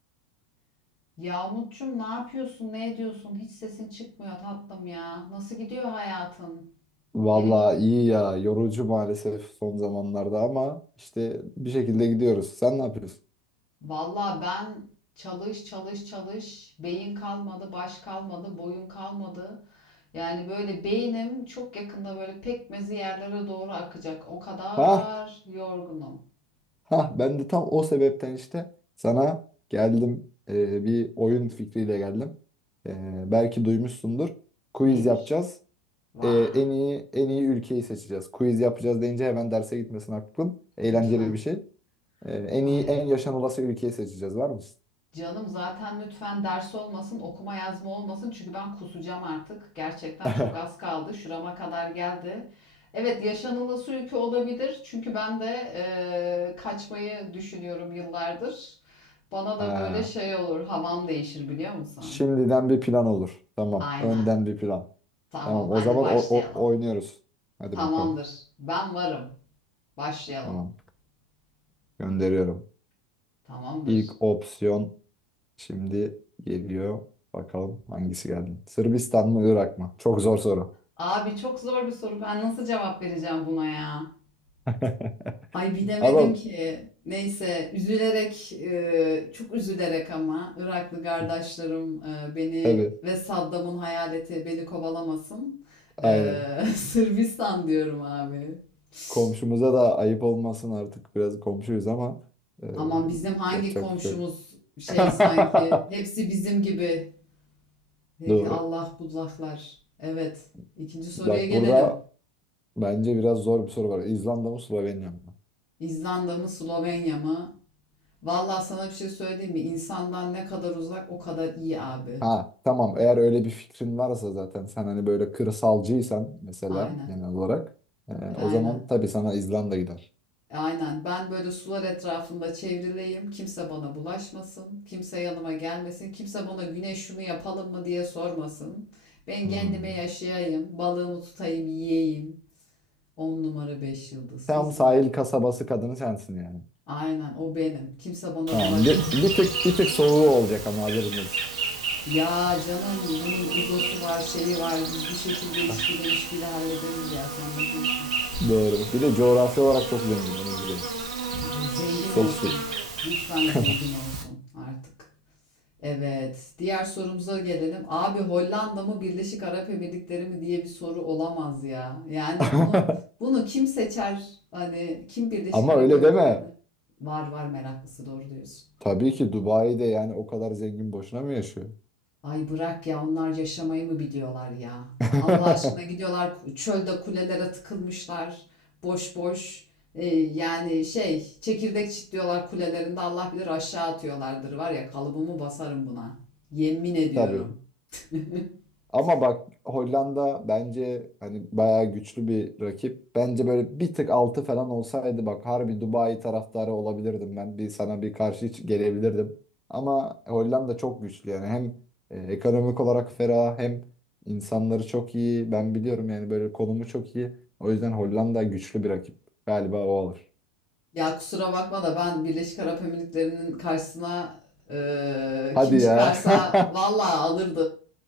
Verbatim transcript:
Ya Umut'cum ne yapıyorsun? Ne ediyorsun? Hiç sesin çıkmıyor tatlım ya. Nasıl gidiyor hayatın? Nereye Vallahi iyi ya. Yorucu maalesef son zamanlarda ama işte bir şekilde gidiyoruz. Sen ne yapıyorsun? Valla ben çalış çalış çalış beyin kalmadı, baş kalmadı, boyun kalmadı. Yani böyle beynim çok yakında böyle pekmezi yerlere doğru akacak. O Ha, kadar yorgunum. ha ben de tam o sebepten işte sana geldim. Ee, bir oyun fikriyle geldim. Ee, belki duymuşsundur. Quiz Neymiş? yapacağız. Ee, en Vay. iyi en iyi ülkeyi seçeceğiz. Quiz yapacağız deyince hemen derse gitmesin aklın. Eğlenceli bir Lütfen. şey. Ee, en iyi Vay. en yaşanılası ülkeyi seçeceğiz. Var mısın? Canım zaten lütfen ders olmasın, okuma yazma olmasın çünkü ben kusacağım artık. Gerçekten çok az kaldı, şurama kadar geldi. Evet, yaşanılası ülke olabilir çünkü ben de eee, kaçmayı düşünüyorum yıllardır. Bana da böyle Ha, şey olur, havam değişir biliyor musun? şimdiden bir plan olur. Tamam. Aynen. Önden bir plan. Tamam. Tamam, o Hadi zaman o, o- başlayalım. oynuyoruz. Hadi bakalım. Tamamdır. Ben varım. Başlayalım. Tamam. Gönderiyorum. Tamamdır. İlk opsiyon şimdi geliyor. Bakalım hangisi geldi? Sırbistan mı, Irak mı? Çok zor soru. Abi çok zor bir soru. Ben nasıl cevap vereceğim buna ya? Ay bilemedim Ama ki. Neyse üzülerek e, çok üzülerek ama Iraklı kardeşlerim e, beni tabii, ve Saddam'ın hayaleti beni kovalamasın. E, aynen. Sırbistan diyorum abi. Komşumuza da ayıp olmasın, artık biraz komşuyuz ama e, Aman bizim hangi yapacak bir şey yok. komşumuz şey sanki hepsi bizim gibi. Hey Doğru. Allah budaklar. Evet. İkinci soruya Bak gelelim. burada bence biraz zor bir soru var. İzlanda mı, Slovenya mı? İzlanda mı Slovenya mı? Vallahi sana bir şey söyleyeyim mi? İnsandan ne kadar uzak o kadar iyi abi. Ha tamam, eğer öyle bir fikrin varsa, zaten sen hani böyle kırsalcıysan mesela Aynen. genel olarak, e, o zaman Aynen. tabii sana İzlanda gider. Aynen. Ben böyle sular etrafında çevrileyim. Kimse bana bulaşmasın. Kimse yanıma gelmesin. Kimse bana güneş şunu yapalım mı diye sormasın. Ben kendime Hmm. yaşayayım. Balığımı tutayım, yiyeyim. On numara beş yıldız. Tam İzlanda. sahil kasabası kadını sensin yani. Aynen o benim. Kimse bana Tamam. Bir, bulaşmasın. bir tık bir tık soğuğu olacak ama haberin olsun. Ya canım bunun egosu var, şeyi var. Biz bir şekilde işbirliği ilişkiyle hallederiz ya. Sen ne diyorsun? Doğru. Bir de coğrafi olarak çok zengin, onu biliyorum. Zengin olsun. Seçtik. Lütfen zengin olsun artık. Evet. Diğer sorumuza gelelim. Abi Hollanda mı Birleşik Arap Emirlikleri mi diye bir soru olamaz ya. Yani bunu bunu kim seçer? Hani kim Birleşik Ama Arap öyle deme. Emirlikleri? Var var meraklısı doğru diyorsun. Tabii ki Dubai'de yani o kadar zengin boşuna mı yaşıyor? Ay bırak ya onlar yaşamayı mı biliyorlar ya? Allah aşkına gidiyorlar çölde kulelere tıkılmışlar. Boş boş. Ee, yani şey çekirdek çitliyorlar kulelerinde Allah bilir aşağı atıyorlardır. Var ya kalıbımı basarım buna. Yemin Tabii. ediyorum. Ama bak, Hollanda bence hani bayağı güçlü bir rakip. Bence böyle bir tık altı falan olsaydı, bak harbi Dubai taraftarı olabilirdim ben. Bir sana bir karşı gelebilirdim. Ama Hollanda çok güçlü yani. Hem e, ekonomik olarak ferah, hem insanları çok iyi. Ben biliyorum yani, böyle konumu çok iyi. O yüzden Hollanda güçlü bir rakip. Galiba o alır. Ya kusura bakma da ben Birleşik Arap Emirlikleri'nin karşısına e, kim Hadi ya. çıkarsa vallahi alırdı.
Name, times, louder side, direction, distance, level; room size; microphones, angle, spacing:
voice 1, 1.2-6.7 7.3-7.5 13.8-14.8 15.2-26.2 34.8-35.1 36.1-36.5 40.9-41.3 42.6-43.0 45.1-62.2 63.8-64.3 65.3-66.6 67.7-69.3 70.0-70.6 73.5-74.1 81.0-84.1 85.5-98.6 98.9-99.3 102.8-104.4 104.8-107.1 108.2-110.4 110.8-111.9 115.8-117.5 118.2-122.3 126.7-127.1 128.3-128.8 130.5-142.4 143.2-145.0 146.9-149.2 152.0-158.1 161.4-162.6 163.0-164.9 165.8-172.8 173.2-176.5 177.0-178.6 182.2-184.9 185.2-188.4 188.8-189.6 189.9-196.2 196.5-197.5 197.9-198.5 220.9-224.4 224.7-227.6, left 2 dB, 40° left, 1.1 m, -30 dB
voice 2, 7.1-10.8 11.2-13.1 24.8-25.0 26.9-28.7 29.0-29.4 29.7-30.2 30.5-32.3 32.8-34.3 34.7-35.5 36.2-40.5 40.8-41.6 42.2-44.6 50.2-50.5 59.6-60.1 62.0-64.8 65.5-67.1 67.6-68.1 70.4-70.7 72.0-72.6 73.9-74.9 75.6-76.1 76.5-77.0 77.3-80.7 84.7-85.3 86.0-86.3 92.6-92.9 96.0-96.4 99.1-102.2 102.6-102.9 103.5-104.1 105.0-105.8 108.3-108.6 111.2-111.9 112.8-115.2 122.2-127.7 128.1-130.0 139.4-139.9 144.5-146.6 148.5-151.3 158.4-160.9 162.2-162.5 163.5-163.7 172.4-173.0 175.5-176.4 178.8-181.7 185.0-185.7 197.2-197.4 198.9-209.3 209.7-211.8 212.1-213.8 214.3-217.3 217.6-219.0 219.5-220.1 225.6-226.7, left 1 dB, 5° left, 0.3 m, -24 dB
Insect, 148.5-164.2, right 5 dB, 85° right, 0.6 m, -31 dB
2.8 x 2.5 x 2.4 m
hypercardioid pair, 105°, 3 cm